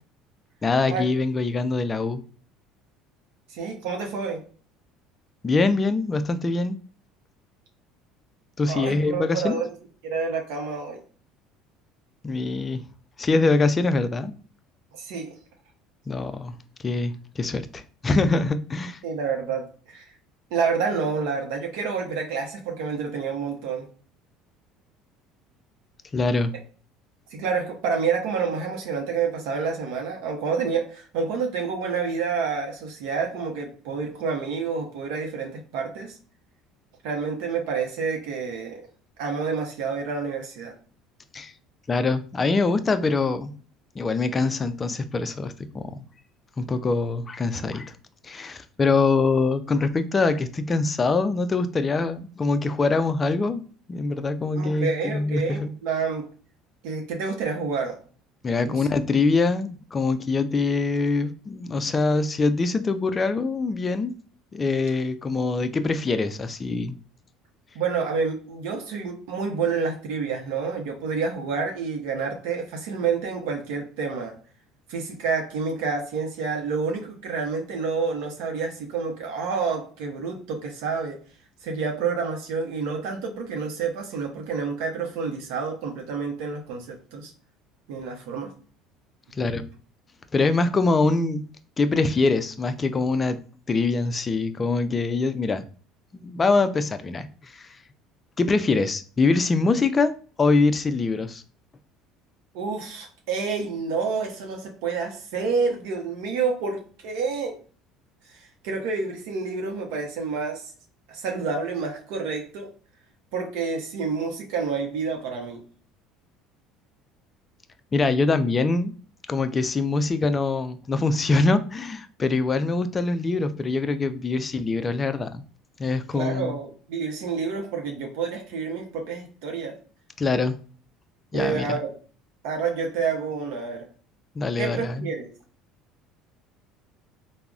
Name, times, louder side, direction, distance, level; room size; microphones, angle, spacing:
voice 1, 0.6-2.2 5.4-6.8 8.6-9.6 12.2-12.8 13.2-14.3 16.1-19.0 26.1-26.5 41.3-41.5 41.9-43.5 44.0-46.0 46.6-47.9 48.2-53.6 53.9-55.7 58.4-64.1 64.5-67.0 89.3-89.6 90.3-91.4 91.8-93.4 93.7-95.6 96.1-97.7 98.4-101.4 117.9-118.9 119.3-125.4 125.8-126.5 130.2-130.6 131.3-131.8 134.4-135.1, left 3 dB, 25° left, 0.3 m, -24 dB
voice 2, 3.5-4.4 8.7-9.7 10.0-11.0 14.9-15.3 19.0-20.1 20.5-23.9 27.3-36.2 37.0-38.9 39.2-40.7 54.6-56.3 56.8-58.0 58.7-58.8 67.7-74.3 74.9-81.2 81.6-87.3 87.9-88.5 102.5-107.6 108.3-110.7 111.1-112.7 113.3-115.6 126.1-129.8 131.3-131.9 132.4-133.9 134.6-135.3, right 5 dB, 80° right, 0.6 m, -28 dB
3.5 x 2.0 x 2.3 m
supercardioid pair, 115°, 0 cm